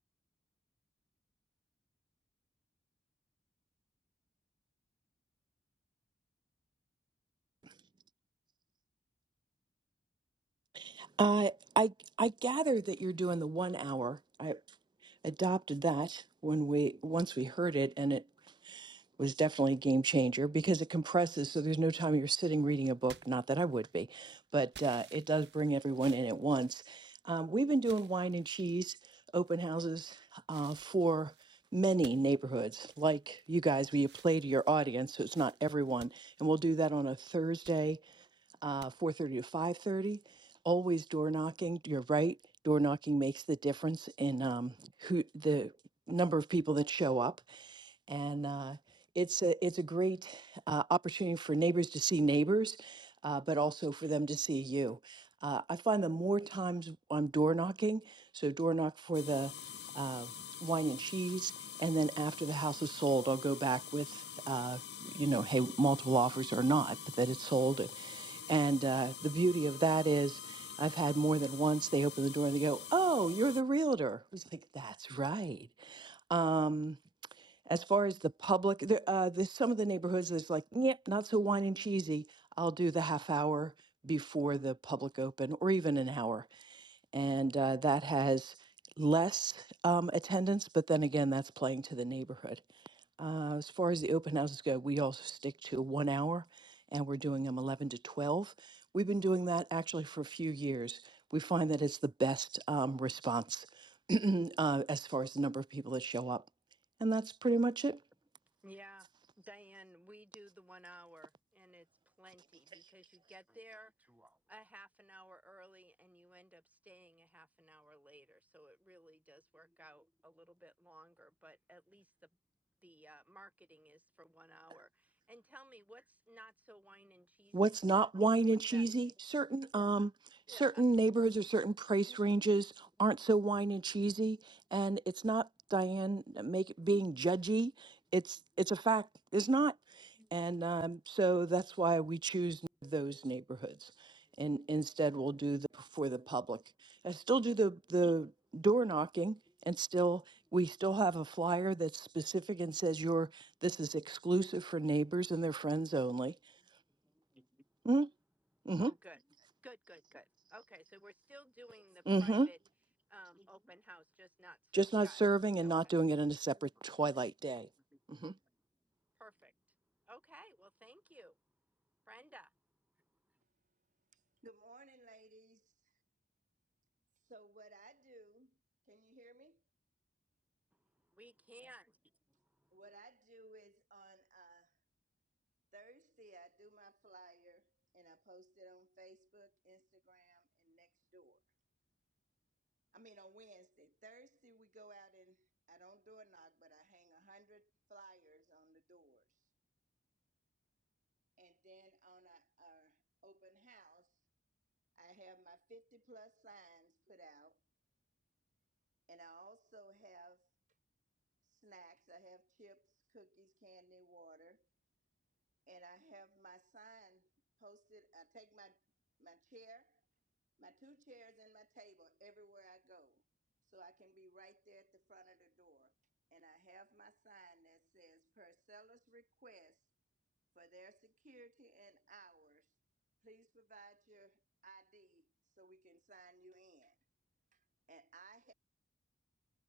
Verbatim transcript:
I I I gather that you're doing the one hour. I adopted that when we once we heard it, and it was definitely a game changer because it compresses, so there's no time you're sitting reading a book. Not that I would be, but uh, it does bring everyone in at once. Um, we've been doing wine and cheese open houses uh, for many neighborhoods, like you guys, where you play to your audience, so it's not everyone. And we'll do that on a Thursday, uh, four thirty to five thirty. Always door knocking. You're right. Door knocking makes the difference in um, who the number of people that show up, and uh, it's a it's a great uh, opportunity for neighbors to see neighbors, uh, but also for them to see you. Uh, I find the more times I'm door knocking, so door knock for the uh, wine and cheese, and then after the house is sold, I'll go back with, uh, you know, hey, multiple offers or not, but that it's sold. And, and uh, the beauty of that is I've had more than once they open the door and they go, "Oh, you're the realtor." I was like, "That's right." Um, as far as the public, there, uh, there's some of the neighborhoods that's like, yep, not so wine and cheesy. I'll do the half hour before the public open, or even an hour. And uh, that has less um, attendance, but then again, that's playing to the neighborhood. Uh, as far as the open houses go, we also stick to one hour, and we're doing them eleven to twelve. We've been doing that actually for a few years. We find that it's the best um, response uh, as far as the number of people that show up. And that's pretty much it. Yeah, Diane, we do the one hour and it's plenty because you get there a half an hour early and you end up staying a half an hour later. So it really does work out a little bit longer, but at least the the uh, marketing is for one hour. And tell me, what's not so wine and cheesy What's not about it? wine and What's that? cheesy? Certain um certain neighborhoods or certain price ranges aren't so wine and cheesy, and it's not Diane make being judgy. It's it's a fact. It's not, and um, so that's why we choose those neighborhoods, and instead we'll do the for the public. I still do the the door knocking, and still we still have a flyer that's specific and says you're this is exclusive for neighbors and their friends only. Mm-hmm. Oh, good, good, good, good. Okay, so we're still doing the Mm-hmm. private um, open house, just not Just not serving. serving and not Okay, doing it on a separate twilight day. Mm-hmm. perfect. Okay, well, thank you, Brenda. Good morning, ladies. So what I do, can you hear me? We can. What I do is on uh, Thursday, I do my flyer and I post it on Facebook, Instagram, and Nextdoor. I mean, on Wednesday. Thursday, we go out and I don't door knock, but I hang one hundred flyers on the doors. And then on our, our open house, I have my fifty plus signs put out. And I also have snacks. I have chips, cookies, candy, water. And I have my sign posted. I take my, my chair, my two chairs and my table everywhere I go. So I can be right there at the front of the door. And I have my sign that says, per seller's request for their security and ours, please provide your I D so we can sign you in. And I have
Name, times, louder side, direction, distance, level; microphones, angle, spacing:
voice 1, 10.8-14.6 15.0-18.2 18.6-29.0 29.3-31.3 31.7-38.0 38.6-40.2 40.6-42.4 42.6-44.7 45.0-45.7 46.1-48.8 49.2-59.5 59.9-60.3 60.6-61.5 61.8-77.0 77.7-82.3 82.6-83.7 84.0-88.5 89.0-92.6 93.2-101.0 101.3-106.4 107.0-108.0 127.5-130.1 130.5-139.1 139.3-143.9 144.4-146.6 147.0-149.4 149.7-150.2 150.5-156.4 157.9-158.1 158.7-158.9 162.1-162.5 164.7-167.7 168.1-168.3, right 3 dB, 25° right, 0.4 m, -32 dB
sound 1, 23.0-24.0 24.7-27.3 27.8-28.8 29.4-29.9 30.5-33.7 34.0-37.0 37.4-37.8 38.8-38.9, right 7 dB, 70° right, 4.0 m, -56 dB
sound 2, 59.1-73.6, left 8 dB, 70° left, 3.4 m, -46 dB
voice 2, 108.6-109.1 109.4-111.9 112.2-122.1 122.8-127.7 128.5-129.2 130.5-130.8 132.1-132.3 140.2-140.4 142.5-142.7 144.2-144.4 149.1-149.7 156.3-157.7 158.8-162.6 163.1-165.3 165.6-166.0 166.2-166.9 167.9-168.0 169.2-169.5 170.1-171.4 172.1-172.5 181.1-182.0, right 1 dB, 10° right, 6.2 m, -58 dB
voice 3, 174.1-175.9 177.2-178.6 178.9-179.6 182.7-184.7 185.7-191.4 192.9-199.3 201.4-204.1 205.0-207.6 209.1-210.5 211.5-214.7 215.7-217.3 217.6-218.8 219.2-220.0 220.6-223.2 223.7-225.9 226.3-229.8 230.5-232.7 233.2-235.3 235.6-237.0 237.5-237.6 237.9-238.5, right 2 dB, 45° right, 6.6 m, -59 dB
head